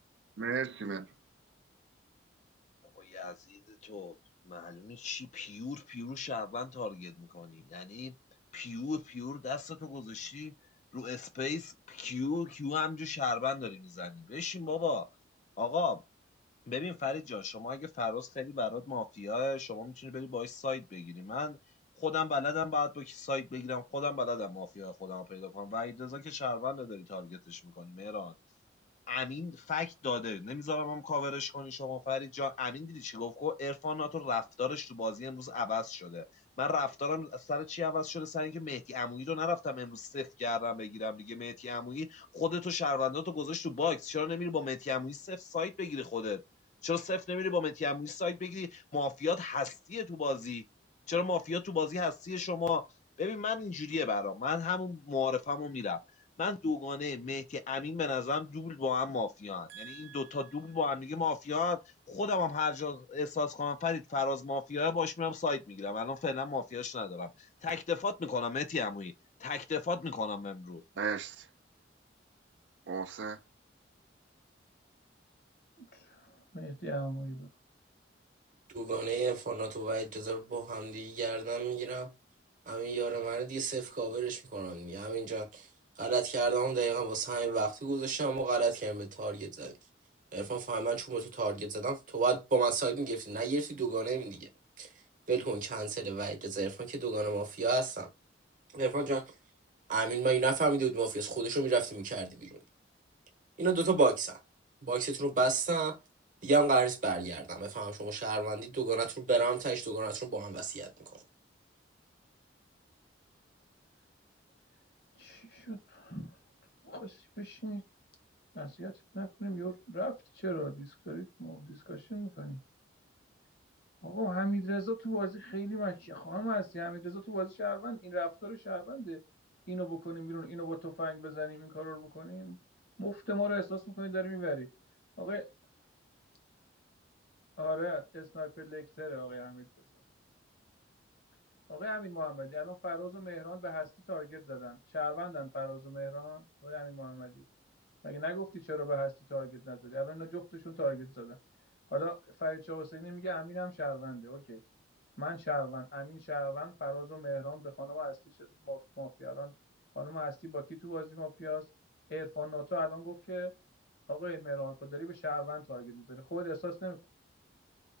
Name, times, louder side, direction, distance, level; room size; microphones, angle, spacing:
voice 1, 0.4-1.1 59.7-60.3 71.0-71.5 72.9-73.4, right 5 dB, 70° right, 0.5 m, -36 dB
voice 2, 3.0-4.1 4.5-8.1 8.5-10.5 10.9-15.0 15.6-16.0 16.7-21.6 22.0-28.4 29.1-36.3 36.6-46.4 46.8-50.6 51.1-52.8 53.2-56.0 56.4-61.8 62.1-67.3 67.6-69.1 69.4-70.8, left 4 dB, 40° left, 0.3 m, -34 dB
voice 3, 75.8-77.5 115.2-116.3 116.8-117.8 118.5-122.6 124.0-129.2 129.7-132.6 133.0-134.7 135.2-135.4 137.6-139.7 141.7-147.4 148.0-151.4 151.9-154.6 155.2-158.2 158.6-159.5 159.9-161.6 162.1-163.5 164.1-167.0, equal, 55° left, 1.1 m, -37 dB
voice 4, 78.7-82.1 82.7-85.7 86.0-89.7 90.3-94.5 94.8-94.9 95.3-98.1 98.7-99.2 99.9-102.6 103.6-104.4 104.8-106.0 106.4-111.2, right 3 dB, 45° right, 0.8 m, -31 dB
2.8 x 2.3 x 4.0 m
head